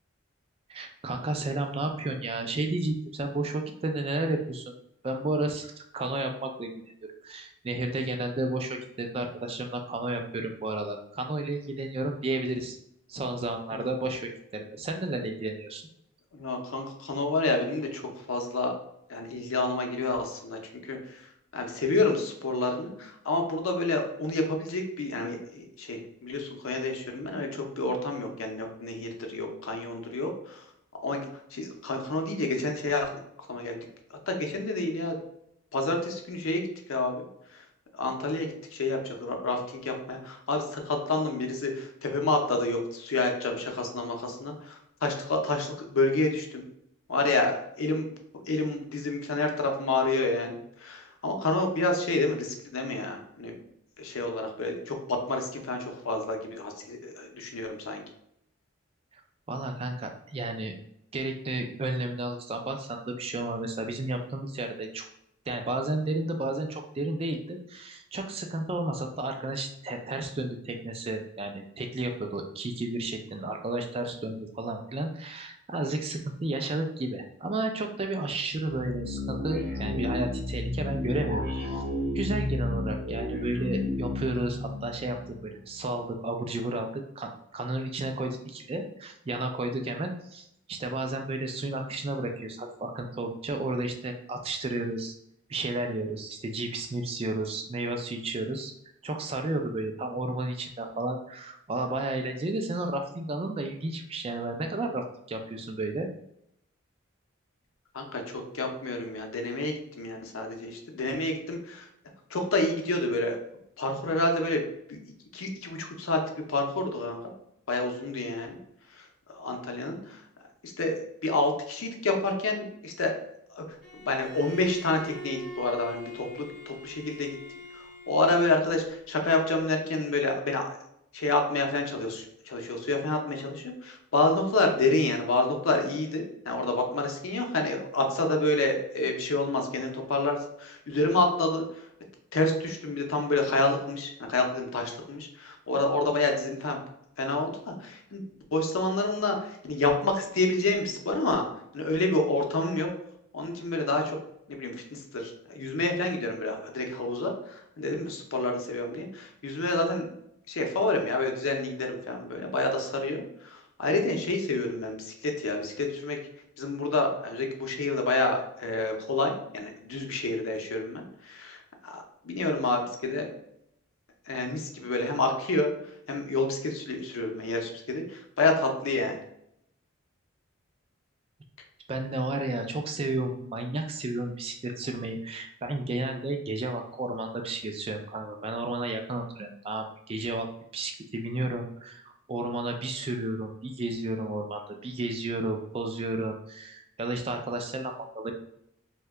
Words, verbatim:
Kanka selam, ne yapıyorsun ya? Şey diyecektim, sen boş vakitte de neler yapıyorsun? Ben bu ara sık sık kano yapmakla ilgileniyorum. Nehirde genelde boş vakitlerinde arkadaşlarımla kano yapıyorum bu aralar. Kano ile ilgileniyorum diyebiliriz son zamanlarda boş vakitlerimde. Sen neden ilgileniyorsun? Ya kanka kano var ya benim de çok fazla yani ilgi alanıma giriyor aslında. Çünkü yani seviyorum sporlarını ama burada böyle onu yapabilecek bir yani şey biliyorsun Konya'da yaşıyorum ben öyle çok bir ortam yok yani yok nehirdir yok kanyondur yok. Ama şey, kan- kano deyince geçen şey aklıma geldik. Hatta geçen de değil ya pazartesi günü şeye gittik abi. Antalya'ya gittik şey yapacağız ra- rafting yapmaya. Abi sakatlandım birisi tepeme atladı yok suya atacağım şakasına makasına. Taşlık, taşlık bölgeye düştüm. Var ya elim elim dizim falan her tarafım ağrıyor yani. Ama kano biraz şey değil mi riskli değil mi ya? Hani şey olarak böyle çok batma riski falan çok fazla gibi has- düşünüyorum sanki. Valla kanka yani gerekli önlemini alırsan batsan da bir şey olmaz. Mesela bizim yaptığımız yerde çok yani bazen derindi bazen çok derin değildi. Çok sıkıntı olmaz. Hatta arkadaş te- ters döndü teknesi yani tekli yapıyordu iki iki bir şeklinde. Arkadaş ters döndü falan filan. Azıcık sıkıntı yaşadık gibi. Ama çok da bir aşırı böyle sıkıntı yani bir hayati tehlike ben göremiyorum. Güzel genel olarak yani böyle yapıyoruz. Hatta şey yaptık böyle su aldık, abur cubur aldık. Kan kanının içine koyduk ikili. Yana koyduk hemen. İşte bazen böyle suyun akışına bırakıyoruz hafif akıntı oldukça. Orada işte atıştırıyoruz. Bir şeyler yiyoruz. İşte cips mips yiyoruz. Meyve suyu içiyoruz. Çok sarıyordu böyle tam ormanın içinden falan. Valla bayağı eğlenceli. Senin o rafting anın da ilginçmiş yani. Ben ne kadar rafting yapıyorsun böyle? Kanka çok yapmıyorum ya. Denemeye gittim yani sadece işte. Denemeye gittim. Çok da iyi gidiyordu böyle. Parkur herhalde böyle bir- iki, iki buçuk üç saatlik bir parkurdu kanka. Bayağı uzundu yani Antalya'nın. İşte bir altı kişiydik yaparken işte yani on beş tane tekneydik bu arada. Yani bir toplu toplu şekilde gittik. O ara böyle arkadaş şaka yapacağım derken böyle beni şeye atmaya falan çalışıyor, çalışıyor. Suya falan atmaya çalışıyor. Bazı noktalar derin yani. Bazı noktalar iyiydi. Yani orada batma riskin yok. Hani atsa da böyle e, bir şey olmaz. Kendini toparlarsın. Üzerime atladı. Ters düştüm bir de tam böyle kayalıkmış. Yani kayalık dedim taşlıkmış. Orada, orada bayağı dizim falan fena oldu da. Yani boş zamanlarımda yani yapmak isteyebileceğim bir spor ama yani öyle bir ortamım yok. Onun için böyle daha çok ne bileyim fitness'tır. Yüzmeye falan gidiyorum böyle direkt havuza. Dedim ya sporları da seviyorum diye. Yüzmeye zaten şey favorim ya böyle düzenli giderim falan böyle. Bayağı da sarıyor. Ayrıca şeyi seviyorum ben bisiklet ya. Bisiklet sürmek bizim burada özellikle bu şehirde bayağı e, kolay. Yani düz bir şehirde yaşıyorum ben. Biniyorum abi bisiklete. E, mis gibi böyle hem akıyor hem yol bisikleti sürü- sürüyorum ben yarış bisikleti. Bayağı tatlı yani. Ben de var ya çok seviyorum, manyak seviyorum bisiklet sürmeyi. Ben genelde gece vakti ormanda bisiklet sürüyorum kanka. Ben ormana yakın oturuyorum tamam mı? Gece vakti bisiklete biniyorum. Ormana bir sürüyorum, bir geziyorum ormanda, bir geziyorum, tozuyorum. Ya da işte arkadaşlarla mangala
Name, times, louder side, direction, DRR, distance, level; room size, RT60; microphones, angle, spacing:
voice 1, 0.7-4.6 5.0-5.7 5.9-6.7 7.2-12.8 13.1-15.8 59.5-60.7 61.1-65.1 65.5-81.8 82.1-95.1 95.5-98.7 99.0-106.1 181.9-190.5 190.7-192.0 192.3-198.3, right 2 dB, 30° right, 5 dB, 0.3 m, -32 dB
voice 2, 16.3-18.7 19.1-21.0 21.5-30.6 31.0-31.2 31.5-33.2 33.5-33.8 34.3-35.2 35.7-37.3 38.0-46.6 47.1-48.1 48.3-53.6 54.0-58.0 107.9-111.9 112.3-113.4 113.8-114.6 114.9-115.0 115.3-116.2 116.5-117.3 117.7-118.6 119.3-120.2 120.8-120.9 121.2-123.1 123.5-123.6 124.0-127.3 127.7-130.7 131.1-141.6 142.3-146.8 147.2-148.2 148.5-151.4 151.7-152.9 153.3-154.2 154.5-154.7 155.1-160.1 160.5-166.2 166.6-171.6 171.8-173.3 174.3-175.7 176.1-179.2, left 2 dB, 90° left, 4 dB, 0.6 m, -28 dB
sound 1, 78.6-85.8, left 2 dB, 45° right, 0.7 m, -32 dB
Bowed string instrument, 123.8-128.6, left 1 dB, ahead, 0.7 m, -44 dB
2.8 x 2.2 x 3.4 m, 0.75 s
head